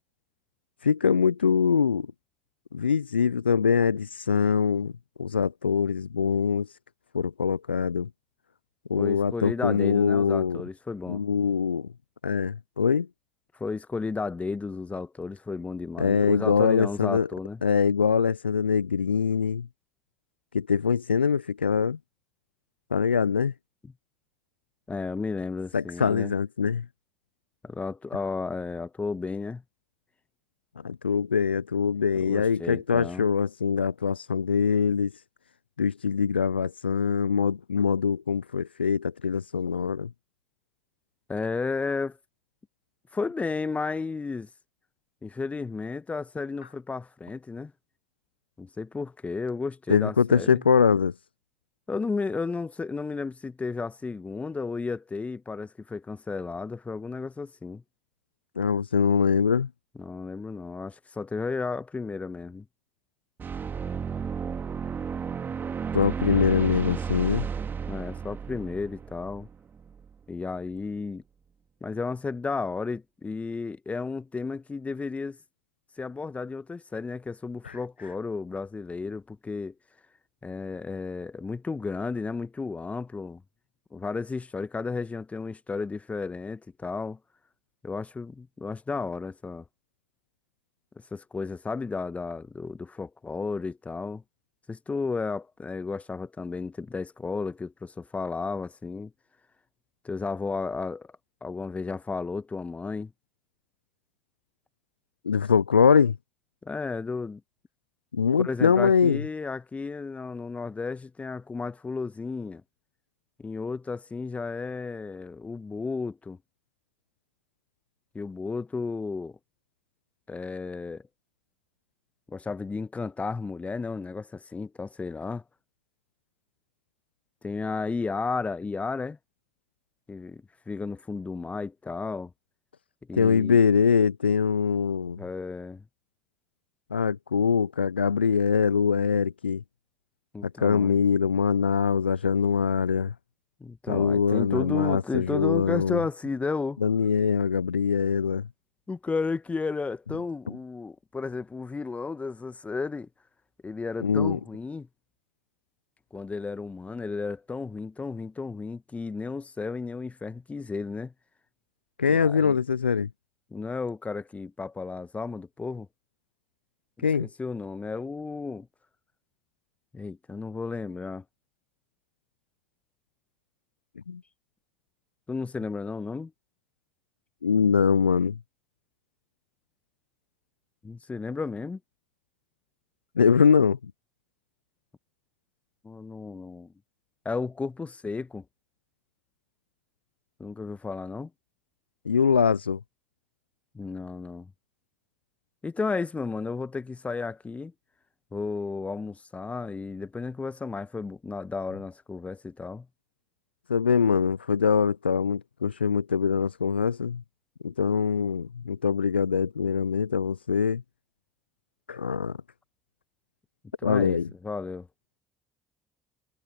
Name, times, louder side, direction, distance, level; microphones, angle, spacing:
voice 1, 0.8-2.1 2.7-4.9 5.2-6.7 7.1-8.1 8.9-10.6 11.1-11.9 12.2-13.1 16.0-17.3 17.6-19.7 20.5-22.0 22.9-23.5 25.7-26.9 30.8-35.1 35.8-40.1 49.9-51.1 58.6-59.7 65.9-67.5 77.6-77.8 105.2-106.2 108.1-109.2 133.2-135.2 136.9-139.6 140.4-143.1 143.9-146.0 146.8-148.5 154.0-154.4 162.0-163.1 167.0-167.3 174.1-174.2 177.4-178.4 183.2-183.8 192.1-192.8 203.7-207.2 207.6-210.8 211.9-212.4 213.8-214.3, left 6 dB, 90° left, 0.3 m, -23 dB
voice 2, 8.9-11.2 13.5-17.6 23.8-23.9 24.9-26.3 27.6-29.6 32.2-33.3 41.3-42.2 43.1-44.5 45.2-47.7 48.6-50.6 51.9-57.8 59.9-62.6 67.9-69.5 70.3-71.2 71.8-75.4 76.0-79.7 80.4-83.4 83.9-87.2 87.8-89.6 91.1-94.2 94.7-99.1 100.0-101.1 101.4-103.1 106.6-107.4 108.4-112.6 113.4-116.4 118.1-119.4 120.3-121.0 122.3-125.4 127.4-129.2 130.1-132.3 133.1-133.6 135.2-135.8 140.3-140.9 143.6-146.8 148.9-153.1 153.6-154.9 156.1-161.1 162.2-162.6 163.5-165.9 167.0-168.7 169.9-171.2 175.3-176.3 180.8-181.8 185.8-186.7 187.2-188.4 190.4-191.3 193.7-194.5 195.6-197.7 198.3-202.9 213.8-214.9, left 4 dB, 25° left, 1.3 m, -33 dB
sound 1, 63.4-70.1, right 6 dB, 40° right, 2.1 m, -33 dB
figure-of-eight pair, 55°, 6 cm